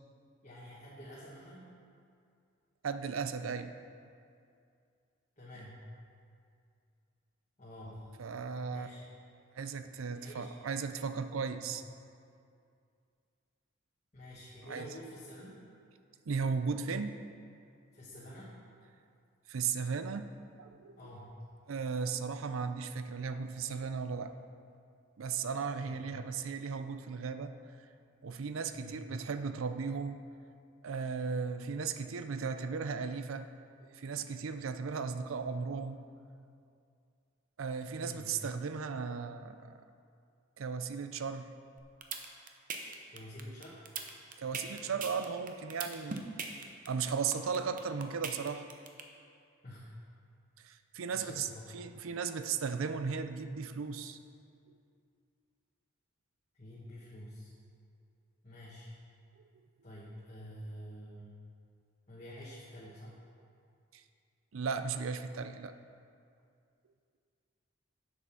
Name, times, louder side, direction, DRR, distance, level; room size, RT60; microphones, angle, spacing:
voice 1, 0.4-1.7 5.4-5.8 7.6-8.1 8.7-9.1 10.1-10.5 11.4-11.6 14.1-15.5 17.9-18.5 21.0-21.4 25.8-26.1 28.7-29.0 38.0-38.4 43.1-43.8 49.6-49.8 51.1-51.6 56.5-57.5 58.4-58.9 59.8-61.4 62.1-63.2, equal, 35° left, -7 dB, 1.3 m, -48 dB
voice 2, 2.8-3.7 8.2-8.9 9.6-11.8 14.7-14.9 16.3-17.1 19.5-20.3 20.6-21.0 21.7-24.3 25.2-27.6 28.2-30.2 30.8-33.5 33.9-36.0 37.6-39.8 40.6-41.5 44.4-46.3 46.9-48.7 50.6-54.2 64.5-65.7, right 5 dB, 85° right, 10 dB, 0.5 m, -36 dB
sound 1, 41.8-49.0, right 5 dB, 40° right, 0.7 m, -39 dB
7.9 x 7.6 x 5.7 m, 2.4 s
head